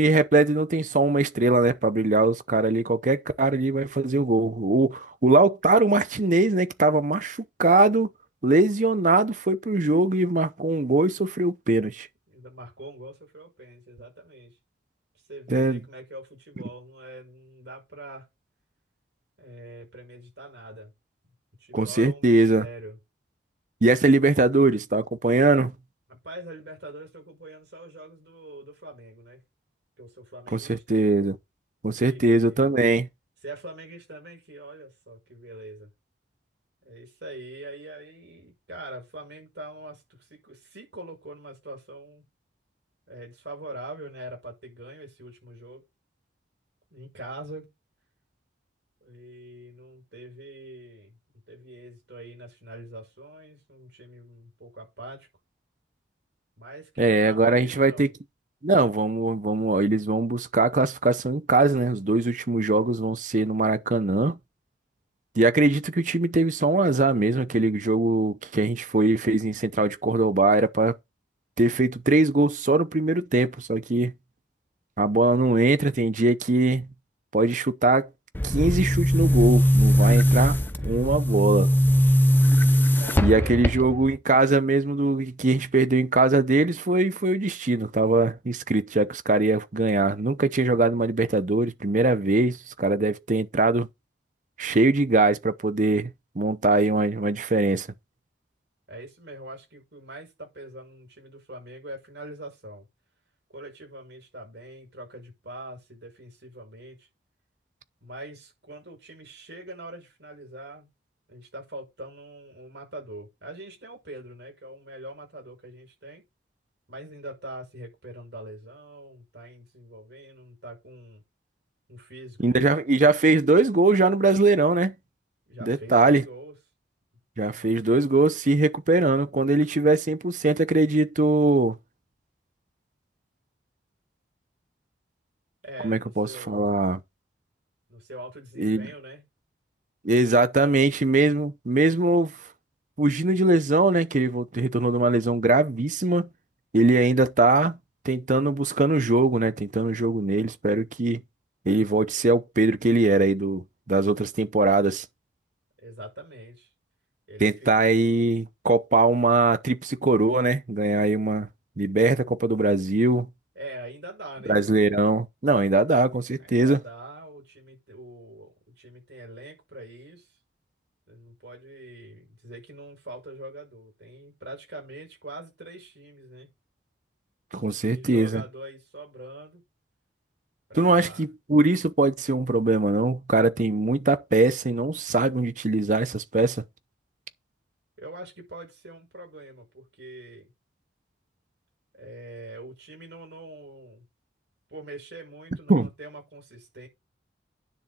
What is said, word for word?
E Repleto não tem só uma estrela, né, pra brilhar. Os caras ali, qualquer cara ali vai fazer o gol. O, o Lautaro Martinez, né, que tava machucado, lesionado, foi pro jogo e marcou um gol e sofreu o pênalti. Ainda marcou um gol e sofreu o pênalti, exatamente. Você vê é... como é que é o futebol. Não, é, não dá pra é, premeditar nada. Com certeza. É um e essa Libertadores, tá acompanhando? Rapaz, a Libertadores estou acompanhando só os jogos do, do Flamengo, né? Eu sou flamenguista. Com certeza. Com certeza, eu também. Você é flamenguista também? Que olha só que beleza. É isso aí. Aí, aí cara, o Flamengo tá uma, se, se colocou numa situação é, desfavorável, né? Era para ter ganho esse último jogo em casa. E não teve, não teve êxito aí nas finalizações. Um time um pouco apático. Mas que É, agora a gente vai ter que. Não, vamos, vamos. Eles vão buscar a classificação em casa, né? Os dois últimos jogos vão ser no Maracanã. E acredito que o time teve só um azar mesmo. Aquele jogo que a gente foi e fez em Central de Córdoba era para ter feito três gols só no primeiro tempo. Só que a bola não entra. Tem dia que pode chutar quinze chutes no gol. Não vai entrar uma bola. E aquele jogo em casa mesmo, do que a gente perdeu em casa deles, foi, foi o destino. Tava escrito já que os caras iam ganhar. Nunca tinha jogado uma Libertadores, primeira vez. Os caras devem ter entrado cheio de gás para poder montar aí uma, uma diferença. É isso mesmo. Eu acho que o que mais está pesando no time do Flamengo é a finalização. Coletivamente está bem, troca de passe, defensivamente. Mas quando o time chega na hora de finalizar, a gente tá faltando um, um matador. A gente tem o Pedro, né? Que é o melhor matador que a gente tem. Mas ainda tá se recuperando da lesão, tá em desenvolvendo, não tá com um físico. Ainda já, e já fez dois gols já no Brasileirão, né? Já Detalhe. Fez dois gols. Já fez dois gols se recuperando. Quando ele tiver cem por cento, acredito. É, Como é que eu posso seu, falar? No seu alto desempenho, ele... né? Exatamente, mesmo, mesmo fugindo de lesão, né? Que ele voltou, retornou de uma lesão gravíssima. Ele ainda tá tentando, buscando o jogo, né? Tentando o jogo nele. Espero que ele volte a ser o Pedro que ele era aí do, das outras temporadas. Exatamente. Ele Tentar aí copar uma tríplice coroa, né? Ganhar aí uma Liberta, Copa do Brasil, É, ainda dá, né? Brasileirão. Não, ainda dá, com Ainda certeza. dá, o time, o, o time tem elenco para isso. Você não pode dizer que não falta jogador. Tem praticamente quase três times, né? Com De certeza. jogador aí sobrando Tu não acha que pra. por isso pode ser um problema, não? O cara tem muita peça e não sabe onde utilizar essas peças? Eu acho que pode ser um problema, porque é, o time não, não, por mexer muito, não tem uma consistência.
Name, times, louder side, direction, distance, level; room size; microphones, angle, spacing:
voice 1, 0.0-8.1 8.4-12.1 15.5-15.8 21.7-22.7 23.8-25.7 30.5-31.4 31.8-33.1 57.0-58.1 58.6-64.4 65.4-70.9 71.6-74.1 75.0-76.9 77.3-78.1 78.4-80.6 80.8-81.7 83.2-93.9 94.6-97.9 122.4-124.9 125.6-126.2 127.4-131.8 135.8-137.0 138.6-138.9 140.0-142.3 143.0-146.3 146.7-147.8 148.0-151.2 151.7-155.0 157.4-161.5 161.8-163.3 164.5-166.8 177.5-178.4 180.7-186.6 195.7-195.9, right 2 dB, 45° right, 0.7 m, -21 dB
voice 2, 12.3-14.5 15.3-18.3 19.4-20.9 21.6-23.0 26.1-29.4 30.0-31.0 31.9-32.6 33.4-35.9 36.8-42.2 43.1-45.8 46.9-47.7 49.0-51.2 51.5-55.3 56.6-58.1 83.0-83.7 98.9-102.9 103.5-107.1 108.0-110.9 111.3-116.3 116.9-121.2 121.9-122.7 125.5-126.5 127.5-127.9 135.6-136.8 137.9-139.2 155.8-156.7 157.3-157.7 163.5-164.6 166.4-170.3 171.1-176.5 177.5-179.6 180.7-181.3 188.0-190.5 191.9-194.0 194.7-196.9, right 1 dB, 70° right, 6.4 m, -43 dB
Boom, 78.3-84.2, equal, 10° left, 0.5 m, -20 dB
10.0 x 3.9 x 7.4 m
head